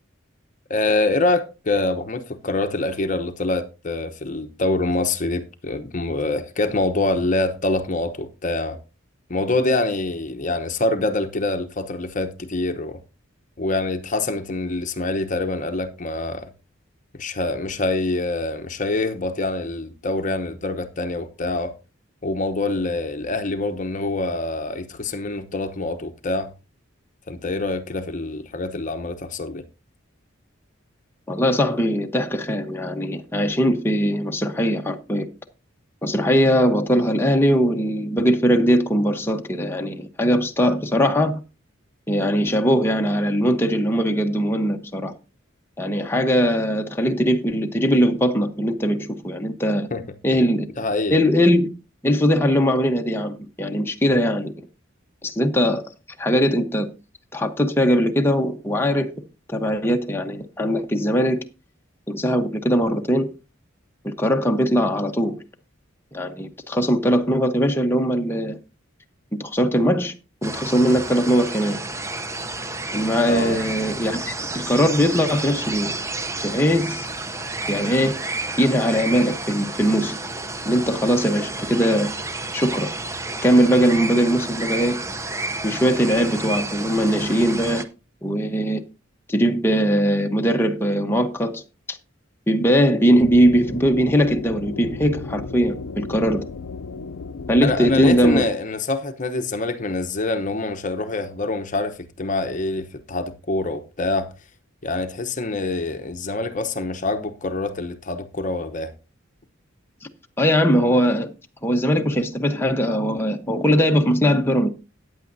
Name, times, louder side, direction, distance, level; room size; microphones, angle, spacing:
voice 1, 0.7-8.8 9.3-13.0 13.6-16.5 17.1-21.7 22.2-26.5 27.3-29.6 49.9-50.0 50.8-51.2 73.3-73.6 97.6-104.3 104.8-108.9, left 2 dB, 40° left, 0.9 m, -25 dB
voice 2, 31.3-35.3 36.0-41.4 42.1-45.1 45.8-49.9 50.2-50.7 51.1-51.7 52.0-54.5 55.2-55.8 56.2-56.9 57.3-59.1 59.5-61.4 62.1-63.3 64.0-65.4 66.1-68.6 69.4-70.1 70.4-71.8 72.9-75.9 76.4-77.1 77.7-78.1 78.6-80.2 80.6-82.1 82.5-82.9 83.4-85.0 85.6-87.8 88.2-88.8 89.3-91.6 91.9-92.0 92.5-96.4 97.5-98.5 110.4-111.3 111.6-114.7, equal, 10° left, 1.0 m, -20 dB
sound 1, 70.4-87.8, right 2 dB, 15° right, 0.7 m, -31 dB
sound 2, 93.2-98.5, left 3 dB, 85° left, 0.5 m, -34 dB
14.5 x 9.5 x 2.7 m
head